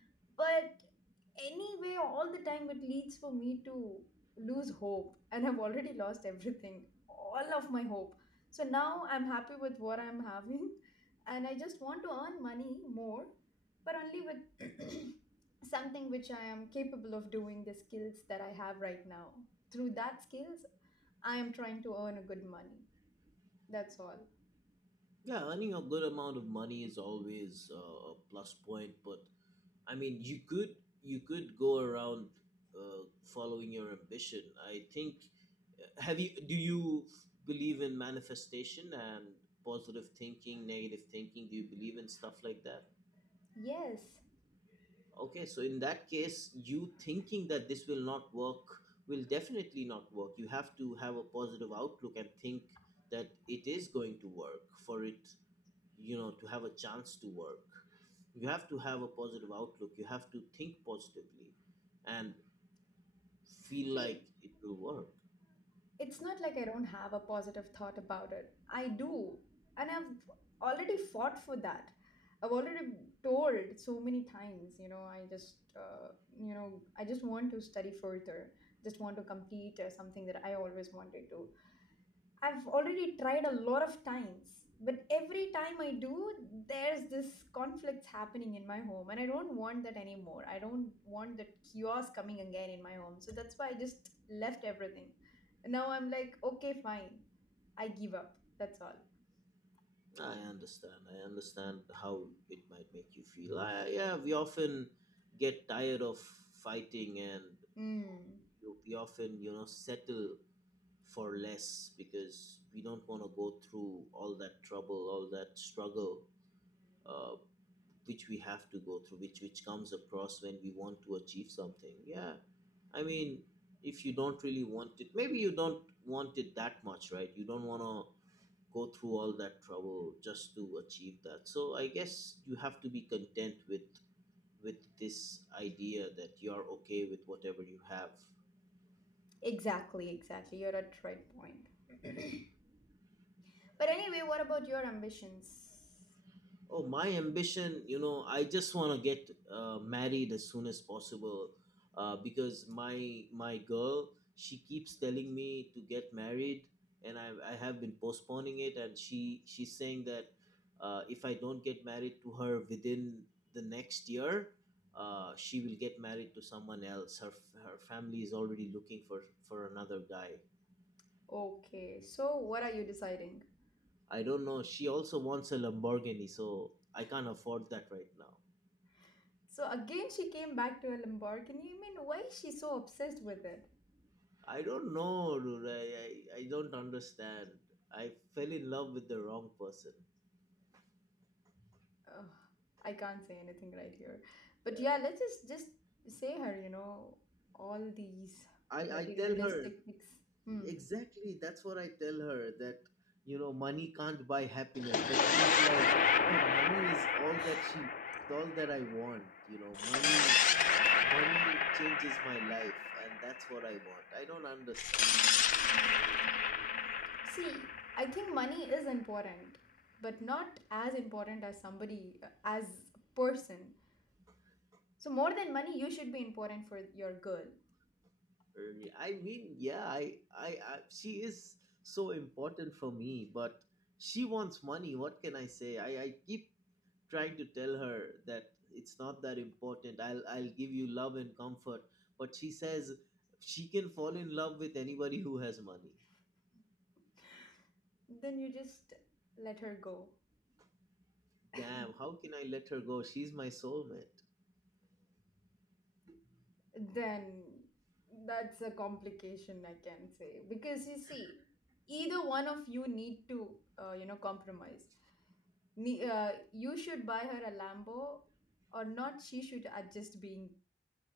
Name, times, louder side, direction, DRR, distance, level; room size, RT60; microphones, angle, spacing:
voice 1, 0.4-0.8 1.3-4.0 4.4-6.8 7.1-8.1 8.5-10.7 11.3-13.3 13.9-15.1 15.6-19.4 19.7-20.6 21.2-22.8 23.7-24.3 43.5-44.1 63.6-64.2 66.0-69.4 69.8-70.2 70.6-71.8 72.4-78.5 78.8-81.5 82.4-84.4 84.8-93.9 94.3-95.1 95.6-97.2 97.8-98.3 98.6-99.0 107.8-108.4 139.4-141.6 141.9-142.5 143.6-145.4 171.3-173.4 179.0-179.1 179.6-183.6 192.1-192.5 192.8-195.7 196.0-197.1 197.6-198.6 198.9-199.7 200.5-200.8 207.4-207.7 217.2-219.5 220.0-222.8 223.2-223.7 225.0-227.5 247.2-247.6 248.1-249.0 249.4-250.1 251.5-251.9 256.7-257.7 258.1-261.5 261.9-264.8 265.8-268.2 268.7-270.5, left 1 dB, 25° left, 6 dB, 2.6 m, -41 dB
voice 2, 25.2-29.2 29.9-30.7 31.0-32.3 32.7-35.1 35.8-39.3 39.7-42.8 45.2-52.6 53.1-55.3 56.0-57.8 58.3-61.5 62.0-62.3 63.5-64.2 64.6-65.1 100.1-104.9 105.4-107.6 108.6-110.4 111.1-116.2 117.0-117.4 118.1-122.4 122.9-123.4 123.8-125.8 126.0-128.0 128.7-133.8 134.6-138.3 146.7-151.5 151.9-154.1 154.4-156.6 157.0-160.3 160.8-163.2 163.5-164.4 164.9-170.4 174.1-176.7 176.9-178.3 184.4-187.6 187.9-189.9 194.7-194.9 198.7-199.7 200.5-202.8 203.3-205.9 206.3-207.9 208.3-210.4 211.0-215.1 228.5-231.5 231.8-233.5 234.0-236.4 237.1-238.4 238.7-241.8 242.2-243.0 243.4-245.9 251.6-254.0 256.1-256.2 261.1-261.3, right 1 dB, 20° right, 5 dB, 0.8 m, -42 dB
sound 1, 204.8-209.2 209.8-213.7 214.7-218.6, left 7 dB, 45° left, 0.6 m, -31 dB
15.5 x 8.5 x 3.0 m, 0.31 s
head